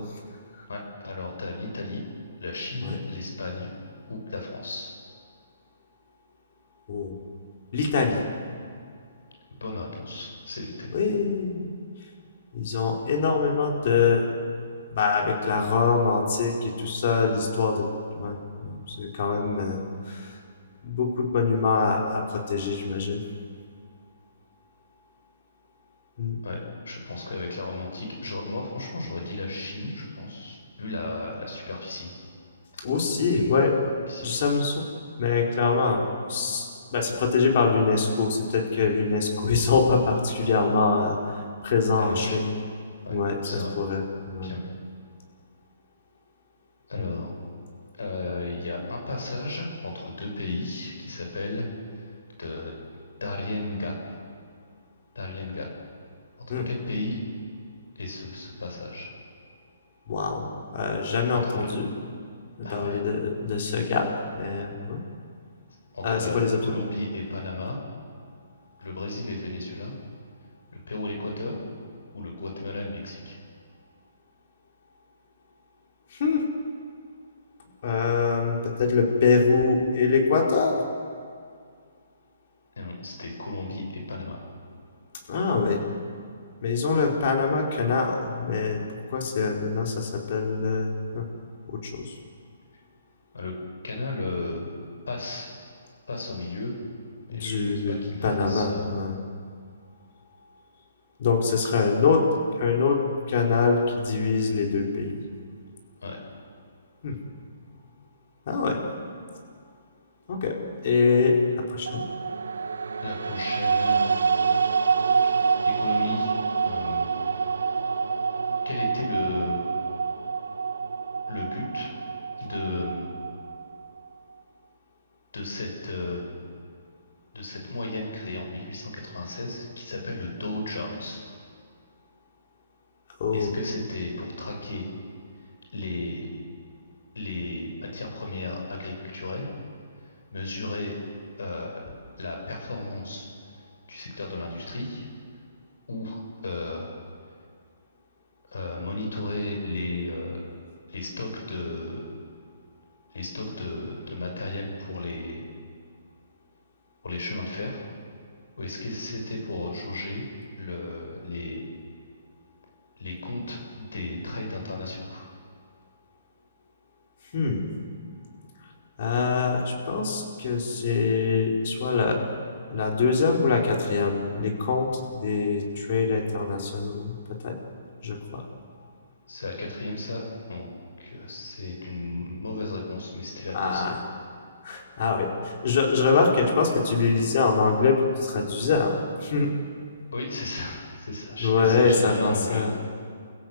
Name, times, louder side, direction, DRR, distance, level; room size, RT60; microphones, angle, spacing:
voice 1, 0.7-2.0 2.4-3.7 4.1-4.9 9.6-11.0 26.4-32.1 33.2-33.5 34.1-34.5 42.0-42.5 43.0-43.2 43.4-43.7 44.4-44.6 46.9-47.3 48.0-51.7 52.4-52.7 53.2-54.2 55.2-55.7 56.5-57.2 58.0-59.1 61.3-61.7 62.6-63.0 65.9-67.8 68.8-69.9 70.9-71.6 72.1-73.4 82.8-84.4 93.3-93.5 93.8-94.7 95.1-95.5 96.1-96.7 97.3-97.5 97.9-98.9 106.0-106.2 113.0-114.0 115.8-116.4 116.6-117.7 118.7-119.6 121.3-121.9 122.4-123.1 125.3-126.4 127.3-131.2 133.3-134.9 135.7-136.3 137.2-139.5 140.3-141.0 141.4-141.8 142.2-143.3 143.9-145.1 145.9-146.9 148.5-150.5 150.9-152.1 153.1-155.5 157.0-157.8 158.6-160.2 160.6-161.7 163.0-165.3 179.3-180.2 180.5-180.7 181.0-183.9 190.1-192.8, left 2 dB, 80° left, 2 dB, 6.9 m, -34 dB
voice 2, 7.7-8.2 10.9-11.7 12.5-14.2 14.9-17.9 18.2-20.4 20.8-23.2 26.2-26.4 32.8-33.8 34.2-34.8 35.2-36.0 36.3-42.5 43.1-44.5 47.0-47.1 56.5-56.7 60.1-61.9 62.6-65.0 66.0-66.8 76.1-76.5 77.8-80.8 85.3-85.8 86.6-88.8 89.1-91.2 91.7-92.2 97.3-99.2 101.2-102.2 102.6-103.0 103.3-105.2 107.0-107.2 108.5-108.8 110.3-110.6 110.8-112.0 133.2-133.5 167.3-167.6 169.0-172.2 172.7-174.9 175.2-177.1 177.4-177.6 178.0-178.4 183.5-184.0 184.6-188.9 189.2-189.5 191.4-192.7, left 4 dB, 50° left, 0 dB, 4.5 m, -24 dB
sound 1, 111.9-124.1, right 5 dB, 90° right, 1.0 m, -27 dB
29.5 x 16.0 x 8.1 m, 2.1 s
hypercardioid pair, 155°, 0 cm